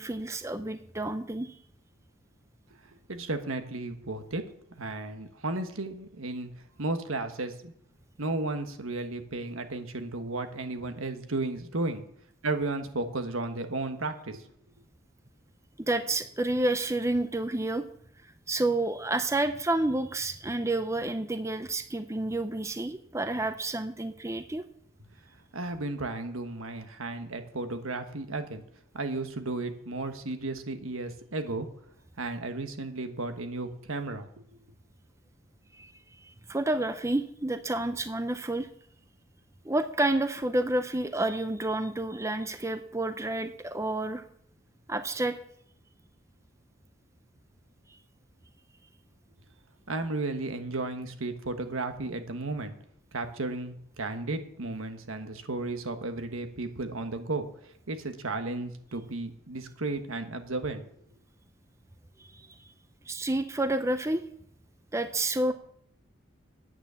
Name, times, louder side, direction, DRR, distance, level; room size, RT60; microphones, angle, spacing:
voice 1, 0.0-1.5 15.8-17.9 18.5-24.6 35.8-35.9 36.2-38.7 39.7-44.2 44.9-45.4 62.3-62.5 63.1-64.2 64.9-65.5, right 2 dB, 15° right, 10 dB, 0.5 m, -29 dB
voice 2, 3.1-4.4 4.7-6.5 6.8-7.7 8.2-12.0 12.4-14.5 25.5-28.6 28.9-31.7 32.2-34.4 49.9-52.7 53.1-60.9, right 2 dB, 85° right, 8 dB, 1.4 m, -34 dB
9.3 x 9.3 x 7.0 m, 0.68 s
head